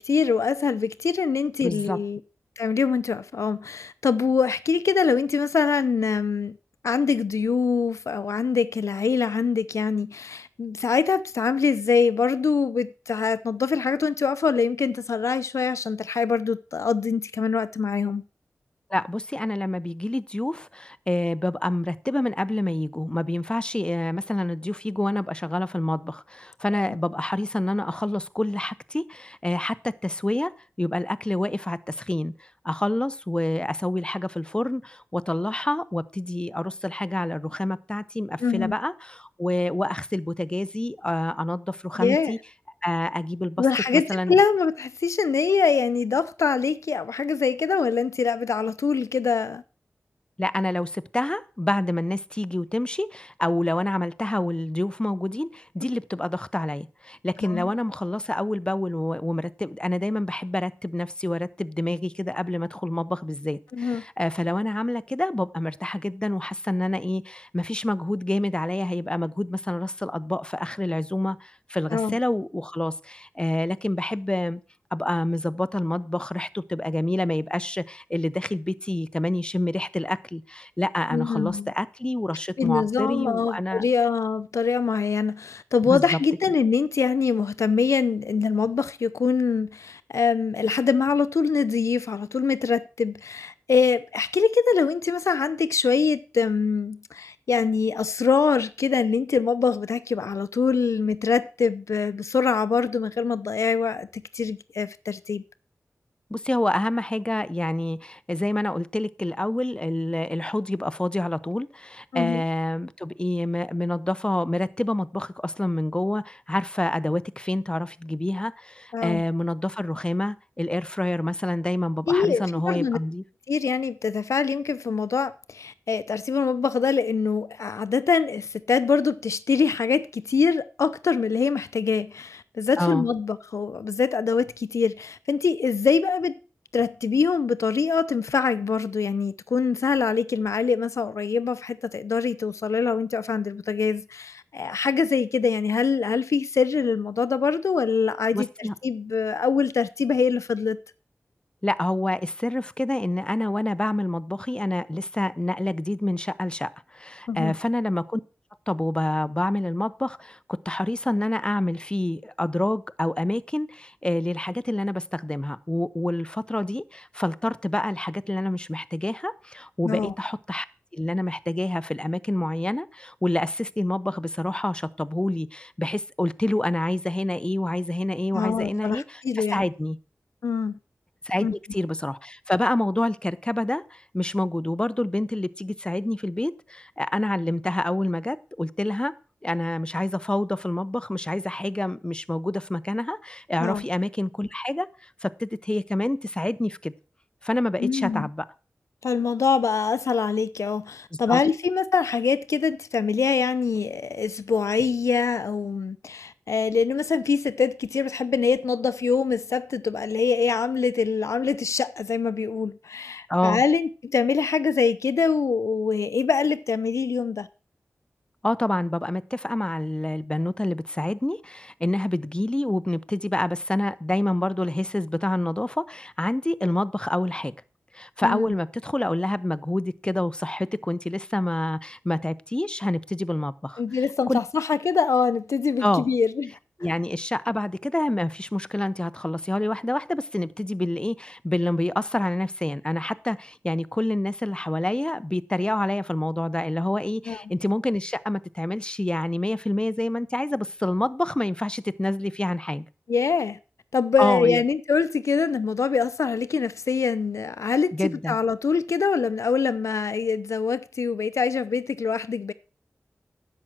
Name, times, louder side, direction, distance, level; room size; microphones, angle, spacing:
voice 1, 0.0-2.2 2.6-6.6 6.8-18.2 38.4-38.7 42.0-42.3 43.6-49.6 57.5-57.7 63.7-64.0 71.9-72.1 81.1-81.7 82.6-105.4 112.1-112.4 118.9-119.2 122.1-123.0 123.5-136.4 136.7-148.5 148.8-150.8 157.3-157.6 169.8-170.1 178.3-179.6 180.4-180.7 181.4-181.5 193.6-193.8 197.8-198.3 199.0-217.5 228.2-228.5 233.8-236.6 247.3-247.4 253.1-253.6 253.9-257.9 258.3-262.5, left 5 dB, 80° left, 0.6 m, -24 dB
voice 2, 1.6-2.0 18.9-30.5 30.8-42.4 42.8-43.6 43.9-44.3 50.4-74.6 74.9-83.8 85.8-86.2 106.3-123.2 132.8-133.0 148.3-148.7 151.6-158.2 158.7-170.7 170.9-180.0 181.2-189.1 189.4-196.9 197.4-198.5 201.3-201.4 213.3-213.6 218.4-227.5 227.9-233.8 234.3-234.4 235.8-236.1 236.8-252.8 254.2-254.6 257.9-258.3, left 1 dB, 20° left, 0.7 m, -27 dB
10.5 x 7.7 x 5.9 m
cardioid pair, 40°, 5 cm